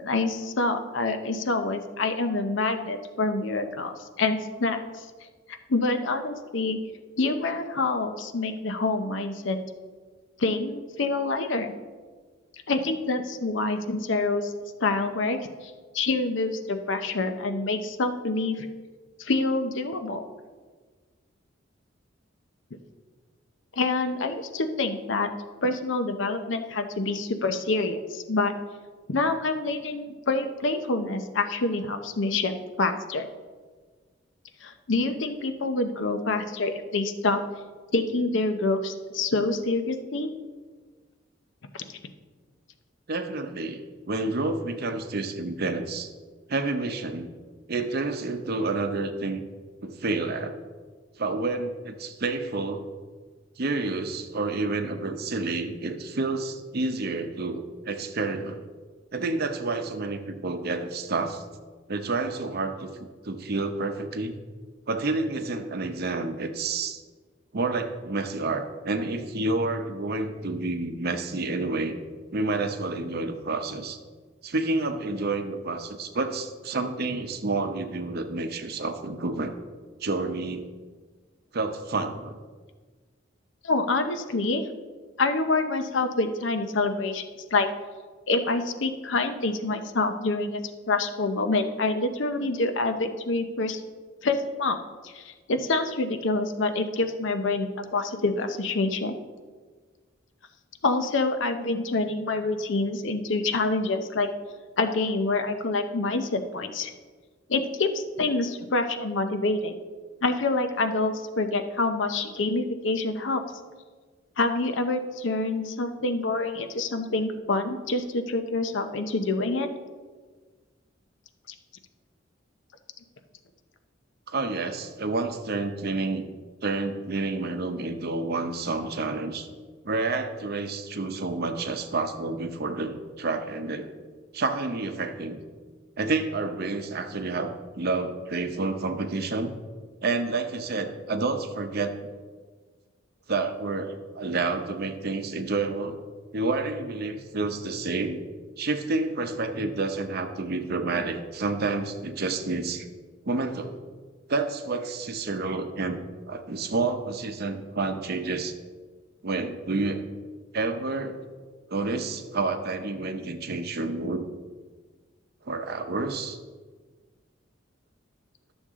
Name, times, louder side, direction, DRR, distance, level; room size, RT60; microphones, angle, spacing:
voice 1, 0.0-5.1 5.7-6.8 7.2-9.6 10.4-11.7 12.7-14.5 14.8-18.7 19.2-20.3 23.8-25.3 25.6-28.5 29.1-32.5 32.8-33.3 34.6-37.4 37.9-40.3 41.7-41.8 83.6-84.6 85.2-87.2 87.5-87.7 88.3-90.6 90.9-93.8 94.2-94.8 95.0-99.1 100.8-104.3 104.8-106.9 107.5-109.8 110.2-113.4 114.4-119.7, left 3 dB, 70° left, 8 dB, 0.7 m, -26 dB
voice 2, 43.1-46.1 46.5-47.3 47.7-49.4 49.8-50.6 51.2-52.8 53.6-58.6 59.1-61.4 61.9-64.3 64.9-67.0 67.5-72.0 72.3-74.0 74.4-79.5 80.0-80.6 81.5-82.4 124.3-126.2 126.6-129.5 129.8-133.9 134.3-135.4 136.0-139.5 140.0-142.0 143.3-146.0 146.3-148.2 148.6-152.9 153.2-153.8 154.3-158.5 159.2-160.0 160.5-161.2 161.7-164.2 165.5-166.4, right 3 dB, 55° right, 7 dB, 0.7 m, -29 dB
11.5 x 7.1 x 3.7 m, 1.4 s
head